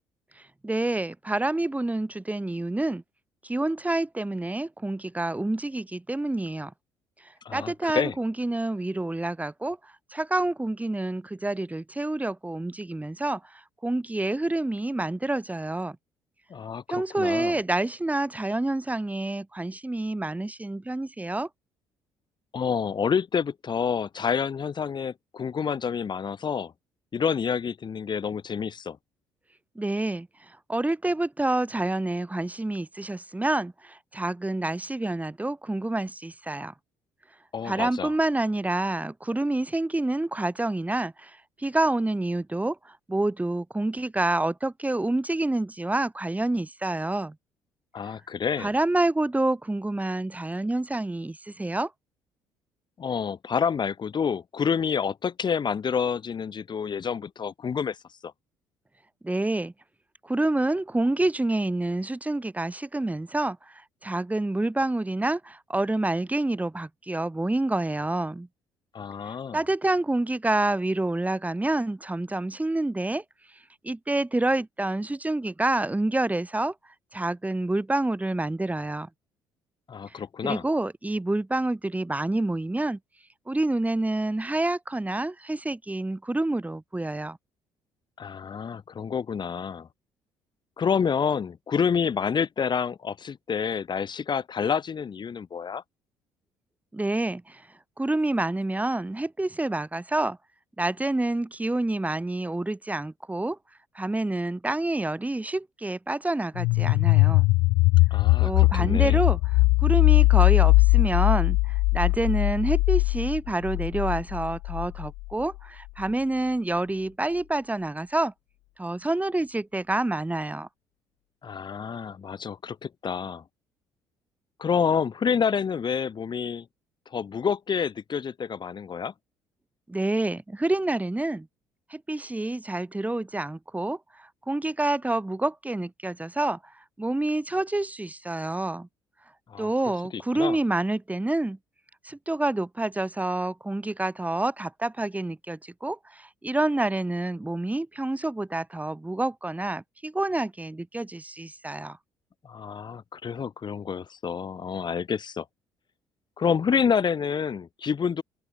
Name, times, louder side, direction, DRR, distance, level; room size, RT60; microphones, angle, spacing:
voice 1, 0.4-3.0 3.4-6.7 7.5-9.8 10.1-16.0 16.9-21.5 29.7-36.7 37.6-47.3 48.6-51.9 59.2-59.7 60.2-68.5 69.3-73.2 73.8-76.7 77.1-79.1 80.1-83.0 83.5-87.4 96.9-97.6 98.0-100.4 100.8-103.6 103.9-107.5 108.4-118.3 118.8-120.7 129.9-131.5 131.9-136.6 137.0-138.9 139.6-141.6 142.0-152.0, right 2 dB, 15° right, 6.5 m, -28 dB
voice 2, 7.4-8.1 16.5-17.6 22.5-26.7 27.1-29.0 37.5-38.1 47.9-48.7 53.0-58.0 58.2-58.3 68.9-69.6 79.9-80.6 88.2-89.9 90.8-95.8 108.1-109.2 121.4-123.4 124.6-126.6 127.1-129.1 139.5-139.7 140.1-140.6 152.4-155.4 156.4-158.2, left 6 dB, 45° left, 6.2 m, -28 dB
sound 1, 106.6-115.3, left 23 dB, 70° left, 2.4 m, -20 dB
open air
hypercardioid pair, 50°, 11 cm